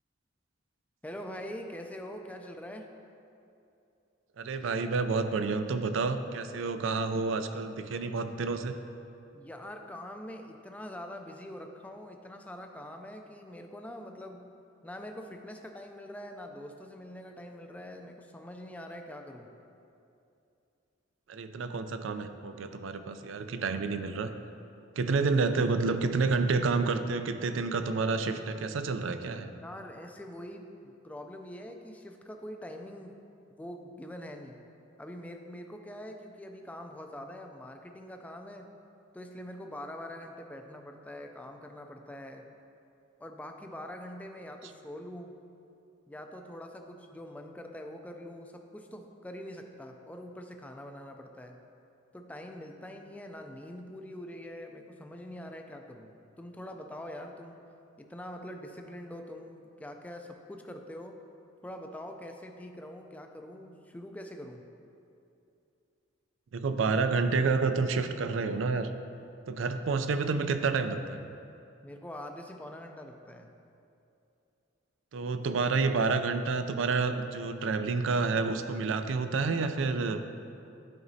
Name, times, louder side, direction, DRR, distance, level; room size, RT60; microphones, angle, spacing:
voice 1, 1.0-2.9 9.3-14.5 14.8-19.5 25.0-25.2 29.6-33.2 33.6-34.6 35.0-38.7 39.1-42.5 43.2-45.4 46.1-51.6 52.1-57.6 58.0-61.2 61.6-64.7 71.8-73.5, left 1 dB, 10° left, 4 dB, 0.4 m, -44 dB
voice 2, 4.4-8.7 21.3-24.3 25.0-29.5 66.5-68.9 69.5-71.2 75.1-80.2, right 4 dB, 70° right, 9 dB, 0.4 m, -29 dB
11.0 x 4.9 x 2.7 m, 2.7 s
head